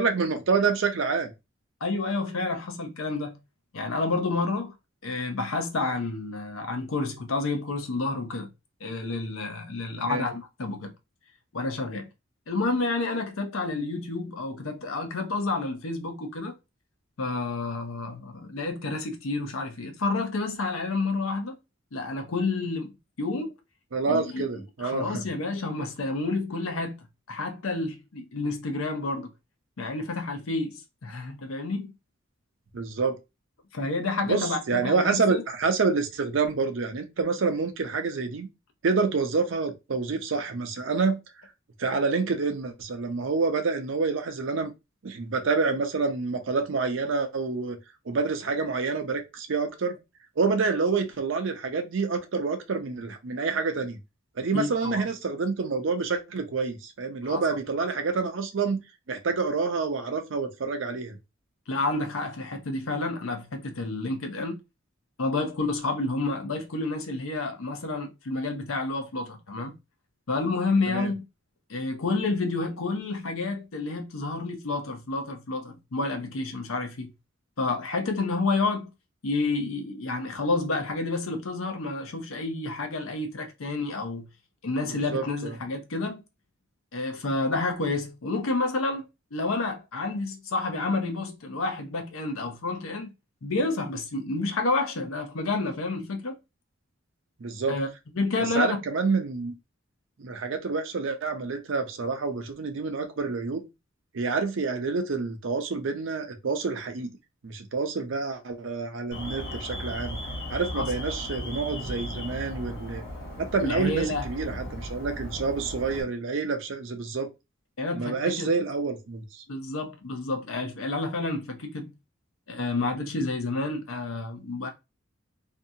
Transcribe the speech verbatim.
لك من المحتوى ده بشكل عام. أيوه، أيوه فعلًا حصل الكلام ده. يعني أنا برضه مرّة آآ بحثت عن عن كرسي، كنت عاوز أجيب كرسي لضهري وكده، آآ لل للقعدة على إمم. المكتب وكده وأنا شغّال. المهم يعني أنا كتبت على اليوتيوب أو كتبت أو كتبت قصدي على الفيسبوك وكده، فلقيت كراسي كتير ومش عارف إيه، اتفرّجت بس على الإعلان مرّة واحدة، لأ أنا كل يوم خلاص ال كده، خلاص آه. يا باشا هم استلموني في كل حتّة، حتى ال الإنستجرام برضه، مع إني فاتح على الفيس أنت فاهمني؟ بالضبط. فهي دي حاجة تبع بُص، يعني هو تبع حسب الbusiness. حسب الاستخدام برضه، يعني أنت مثلًا ممكن حاجة زي دي تقدر توظّفها توظيف صح مثلًا. أنا في على LinkedIn مثلًا لمّا هو بدأ إن هو يلاحظ إن أنا باتابع مثلًا مقالات معيّنة و وبادرس حاجة معيّنة وباركّز فيها أكتر، هو بدأ اللي هو يطلّع لي الحاجات دي أكتر وأكتر من الح من أي حاجة تانية. فدي أكيد مثلًا أنا هنا طبعًا. استخدمت الموضوع بشكل كويس، فاهم؟ اللي هو بقى حصل. بيطلّع لي حاجات أنا أصلًا محتاج أقراها وأعرفها وأتفرّج عليها. لأ عندك حق في الحتّة دي فعلًا، أنا في حتّة الLinkedIn أنا ضايف كل أصحابي اللي هم ضايف كل الناس اللي هي مثلًا في المجال بتاعي اللي هو flutter تمام، فالمهم يعني تمام. آآ كل الفيديوها كل الحاجات اللي هي بتظهر لي flutter، flutter، flutter mobile application مش عارف إيه، فحتّة إن هو يقعد ي ي يعني خلاص بقى الحاجات دي بس اللي بتظهر ما اشوفش أي حاجة لأي track تاني أو الناس اللي هي بالضبط بتنزّل آه. حاجات كده، آآ فده حاجة كويسة. وممكن مثلًا لو أنا عندي ص صاحبي عمل repost لواحد back end أو front end بيظهر، بس مش حاجة وحشة، ده في مجالنا فاهم الفكرة؟ بالضبط. آآ غير كده إن بس عارف أنا كمان من من الحاجات الوحشة اللي هي عملتها بصراحة وباشوف إن دي من أكبر العيوب، هي عارف هي قللت التواصل بيننا، التواصل الحقيقي، مش التواصل بقى على على النت بشكل عام. عارف ما حصل. بقيناش بنقعد زي زمان وال حتى من أول الناس العيلة. الكبيرة، حتى مش هاقول لك الشباب الصغير، العيلة بش ز بالضبط، العيلة ما بقاش اتفككت. زي الأول خالص. بالضبط، بالضبط. الف العيلة فعلًا اتفككت، آآ ما عادتش زي زمان، آآ ب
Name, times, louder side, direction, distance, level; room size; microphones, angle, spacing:
voice 1, 0.0-1.3 10.0-10.3 23.9-25.2 32.7-33.2 34.3-38.5 38.8-41.2 41.8-44.7 45.0-47.8 48.1-50.0 50.4-54.0 54.4-58.8 59.1-61.2 70.9-71.1 85.1-85.5 97.4-97.8 98.5-99.5 100.2-103.6 104.1-107.1 107.4-110.2 110.5-113.0 113.4-117.3 117.9-119.4, right 4 dB, 65° right, 0.5 m, -28 dB
voice 2, 1.8-3.4 3.7-4.7 5.0-8.5 8.8-10.9 11.5-12.1 12.5-16.5 17.2-21.6 21.9-22.9 23.2-23.5 24.1-24.5 24.8-27.0 27.3-29.3 29.8-31.9 33.7-35.4 54.5-55.0 57.2-57.4 61.7-64.6 65.2-69.7 70.3-71.2 71.7-77.1 77.6-78.9 79.2-84.2 84.6-86.2 86.9-93.1 93.4-96.4 97.7-97.9 98.2-98.8 110.7-110.9 113.6-114.3 117.8-118.5 119.5-121.9 122.5-124.7, left 3 dB, 90° left, 0.7 m, -29 dB
Alarm, 109.1-116.0, equal, 65° left, 1.2 m, -36 dB
2.7 x 2.3 x 2.7 m
head